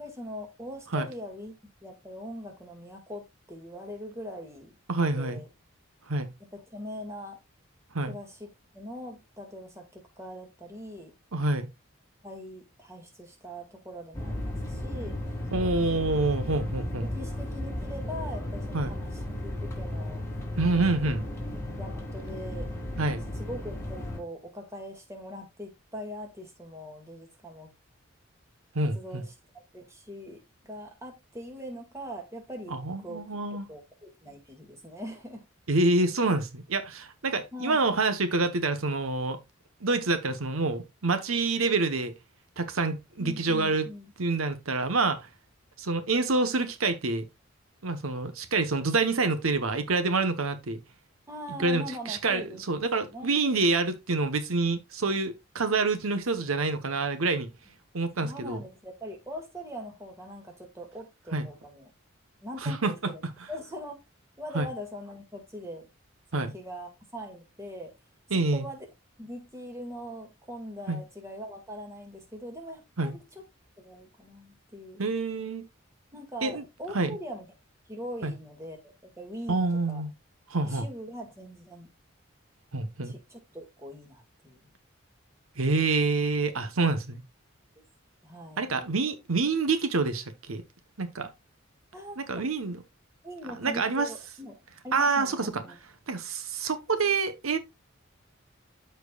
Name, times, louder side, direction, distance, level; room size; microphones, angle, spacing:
voice 1, 0.0-4.8 5.1-5.5 6.5-7.4 8.1-8.5 8.7-11.1 12.2-15.2 17.0-20.3 21.7-22.7 23.3-27.7 28.8-29.3 29.7-33.4 33.7-35.4 37.5-38.0 43.2-44.1 51.3-52.6 53.1-53.3 58.1-61.9 62.4-63.2 63.5-64.0 64.4-65.9 66.3-67.9 68.5-68.9 69.2-73.2 73.8-75.0 76.1-77.5 77.9-80.0 80.6-81.9 83.0-84.7 87.8-87.9 88.2-88.8 91.9-92.5 93.2-95.8, equal, 15° right, 1.9 m, -42 dB
voice 2, 4.9-5.4 6.1-6.3 7.9-8.1 11.3-11.7 15.5-17.1 18.7-18.9 20.6-21.3 23.0-23.2 28.7-29.2 32.7-33.7 35.7-39.4 39.8-42.1 42.6-43.9 44.2-45.3 45.8-47.3 47.8-50.8 51.6-57.5 57.9-58.6 61.3-61.5 62.6-63.1 64.5-64.7 66.3-66.5 68.3-68.7 70.9-71.0 73.0-73.1 75.0-75.6 76.4-76.6 76.9-77.2 78.2-78.3 79.5-80.1 80.5-80.9 82.7-83.1 85.6-87.2 88.6-90.6 91.0-91.3 92.2-92.8 93.6-94.1 94.9-95.6 96.1-97.6, right 3 dB, 90° right, 1.0 m, -27 dB
Plane takeoff, 14.1-24.2, left 1 dB, 15° left, 2.2 m, -35 dB
13.0 x 4.5 x 2.3 m
head